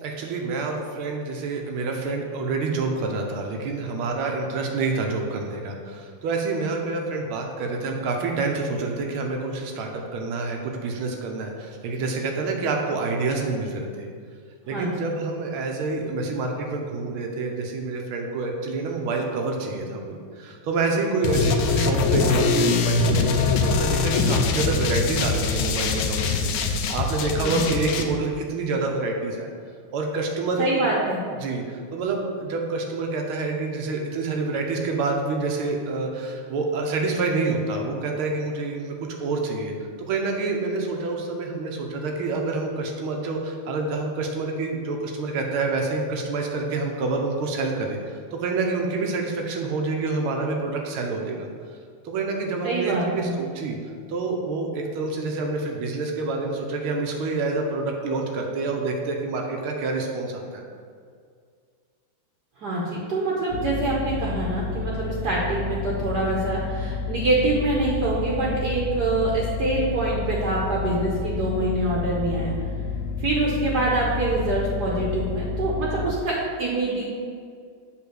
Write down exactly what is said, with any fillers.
Actually मैं और friend जैसे मेरा फ्रेंड ऑलरेडी जॉब कर रहा था, लेकिन हमारा इंटरेस्ट नहीं था जॉब करने का। तो ऐसे ही मैं और मेरा फ्रेंड बात कर रहे थे, हम काफ़ी टाइम से सोच रहे थे कि हमें कुछ स्टार्टअप करना है, कुछ बिज़नेस करना है। लेकिन जैसे कहते हैं ना कि आपको आइडियाज़ नहीं मिल रहे थे। हाँ लेकिन जब जी। हम ऐज़ ए वैसे मार्केट में घूम रहे थे, जैसे ही मेरे फ्रेंड को एक्चुअली ना मोबाइल कवर चाहिए था कोई। तो मैं ऐसे ही कोई ऐसे ही शॉप पे गया अपने मोबाइल कवर के लिए, तो मैंने देखा कि काफ़ी ज़्यादा वैराइटीज़ आ रही है मोबाइल के कवर में। आपने देखा होगा कि एक ही मॉडल की कितनी ज़्यादा वैराइटीज़ है और कस्टमर सही बात है। जी, तो मतलब जब कस्टमर कहता है कि जैसे इतनी सारी वैराइटीज़ के बाद भी जैसे अ, वो अ, सैटिस्फाई नहीं होता, वो कहता है कि मुझे इनमें कुछ और चाहिए। तो कहीं न कहीं मैंने सोचा उस समय हमने सोचा था कि अगर हम कस्टमर जो अगर हम कस्टमर की जो कस्टमर कहता है वैसे ही कस्टमाइज़ करके हम कवर उनको सेल करें, तो कहीं न कहीं उनकी भी सैटिस्फैक्शन हो जाएगी और हमारा भी प्रोडक्ट सेल हो जाएगा। तो कहीं न कहीं जब सही हमने ये बात चीज़ें है। सोची, तो वो एक तरफ से जैसे हमने फिर बिज़नेस के बारे में सोचा कि हम इसको ही एज़ अ प्रोडक्ट लॉन्च करते हैं और देखते हैं कि मार्केट का क्या रिस्पॉन्स आता है। हाँ जी, तो मतलब जैसे आपने कहा ना कि मतलब स्टार्टिंग में तो थोड़ा वैसा नेगेटिव मैं नहीं कहूँगी, बट एक स्टेल पॉइंट पे था आपका बिज़नेस की दो महीने ऑर्डर नहीं आया। फिर उसके बाद आपके रिजल्ट्स पॉजिटिव हुए, तो मतलब उसका इमीडिएट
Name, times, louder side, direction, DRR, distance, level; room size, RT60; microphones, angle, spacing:
voice 1, 0.0-14.1 14.7-29.5 29.9-30.8 31.4-39.7 40.0-51.5 52.0-53.8 54.1-60.6, right 3 dB, 85° right, 2 dB, 1.8 m, -27 dB
voice 2, 14.7-15.1 27.4-27.7 30.6-31.2 52.6-53.3 62.6-72.5 73.2-77.1, right 2 dB, 60° right, -4 dB, 1.4 m, -25 dB
Drum It, 21.2-28.0, left 4 dB, 70° left, 1.2 m, -23 dB
sound 1, 63.5-76.2, left 5 dB, 90° left, 0.8 m, -30 dB
7.3 x 3.8 x 6.4 m, 2.1 s
omnidirectional pair, 2.3 m